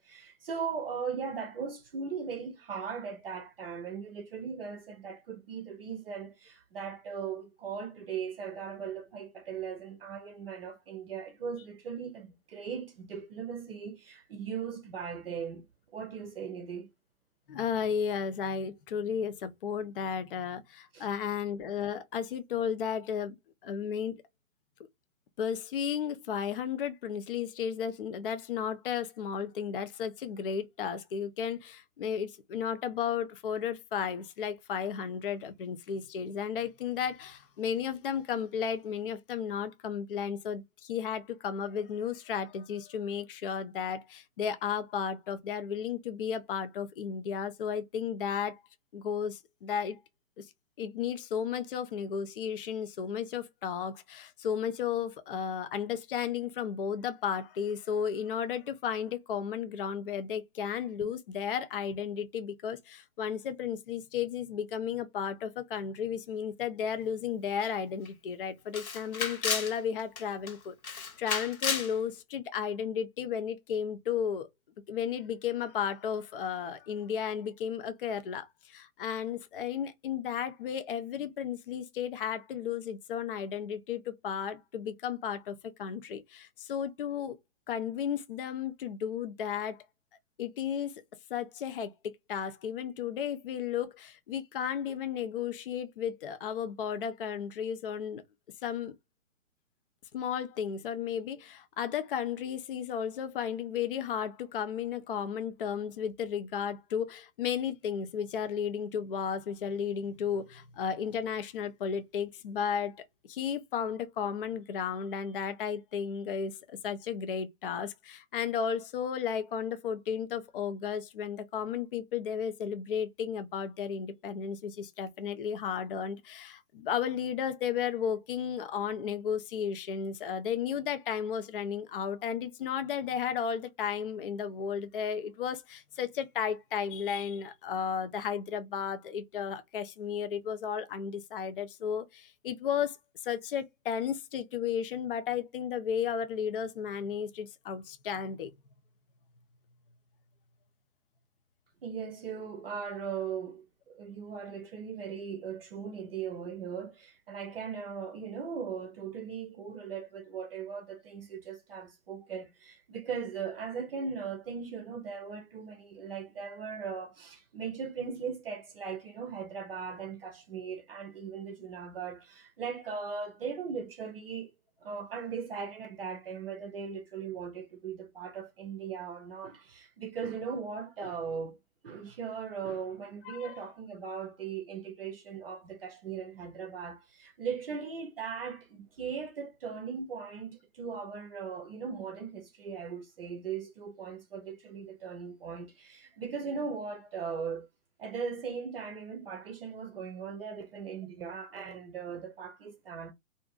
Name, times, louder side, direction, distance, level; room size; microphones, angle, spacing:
voice 1, 0.0-15.7 15.9-16.9 20.9-21.1 151.8-174.5 174.8-181.6 181.8-197.7 198.0-203.1, right 6 dB, 45° right, 0.6 m, -39 dB
voice 2, 17.5-23.4 23.6-24.2 25.4-48.6 48.9-50.0 50.4-50.5 50.8-74.5 74.9-87.4 87.7-89.8 90.4-90.9 91.3-98.2 98.6-98.9 100.1-143.0 143.2-148.5 183.3-183.6, left 7 dB, 45° left, 0.4 m, -34 dB
Camera, 67.7-67.8 68.1-68.2 68.7-69.8 70.2-70.5 70.8-71.9, left 6 dB, 85° left, 0.8 m, -32 dB
2.5 x 2.5 x 2.3 m
figure-of-eight pair, 130°, 41 cm